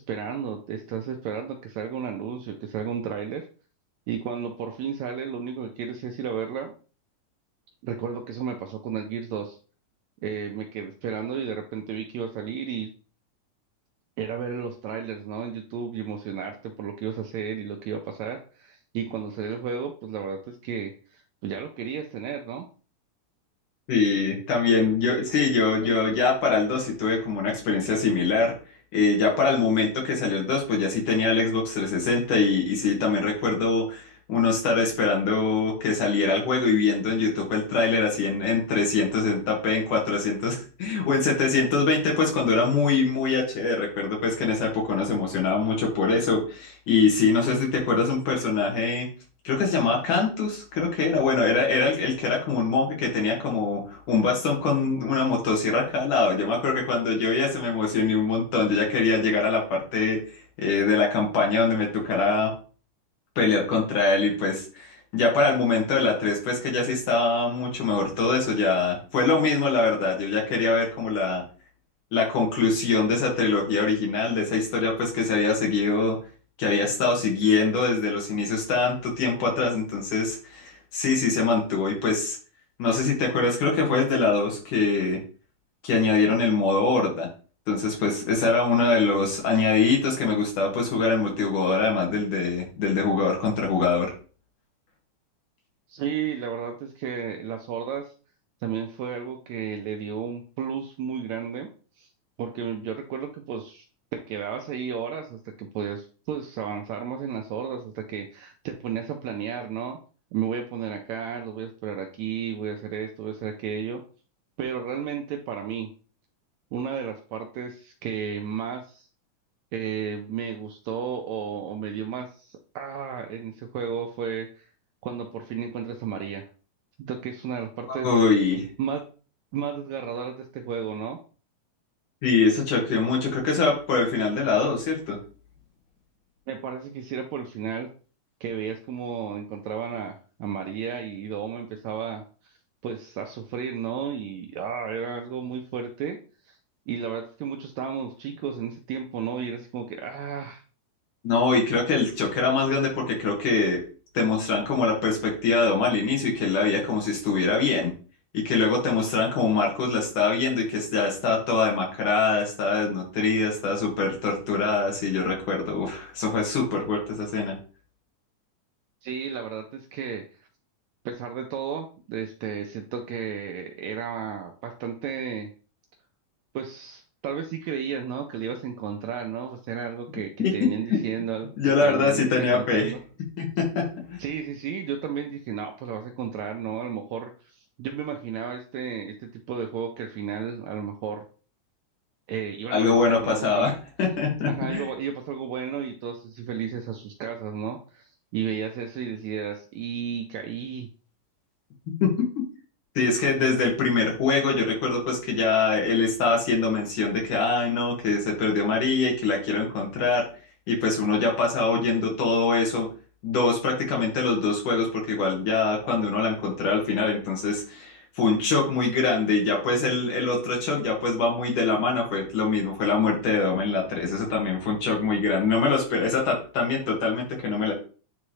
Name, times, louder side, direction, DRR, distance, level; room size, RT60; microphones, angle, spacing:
voice 1, 0.0-3.4 4.1-6.7 7.8-9.6 10.2-12.9 14.2-22.7 95.9-98.1 98.6-101.7 102.0-102.1 102.4-103.8 104.1-110.0 110.3-114.0 114.6-115.9 116.7-119.1 119.7-124.6 125.0-126.4 127.0-128.1 128.8-129.0 129.5-131.2 136.5-137.9 138.4-142.5 142.8-146.2 146.4-146.6 146.9-150.6 169.0-170.2 171.0-175.5 176.5-183.0 184.2-191.2 192.3-193.7 194.4-200.9, right 7 dB, 75° right, 4 dB, 1.7 m, -33 dB
voice 2, 23.9-28.6 28.9-49.1 49.4-60.2 60.6-62.5 63.4-71.4 72.1-76.2 76.6-82.4 82.8-85.2 85.8-87.3 87.7-94.1 127.9-128.6 132.2-135.2 151.2-153.8 154.1-157.9 158.3-167.5 180.4-180.7 181.6-182.9 183.4-184.2 192.7-193.7 194.0-194.9 202.0-202.1 203.0-210.3 210.7-212.9 213.2-227.7, left 4 dB, 70° left, 0 dB, 3.3 m, -23 dB
9.7 x 3.6 x 3.2 m, 0.38 s
omnidirectional pair, 3.8 m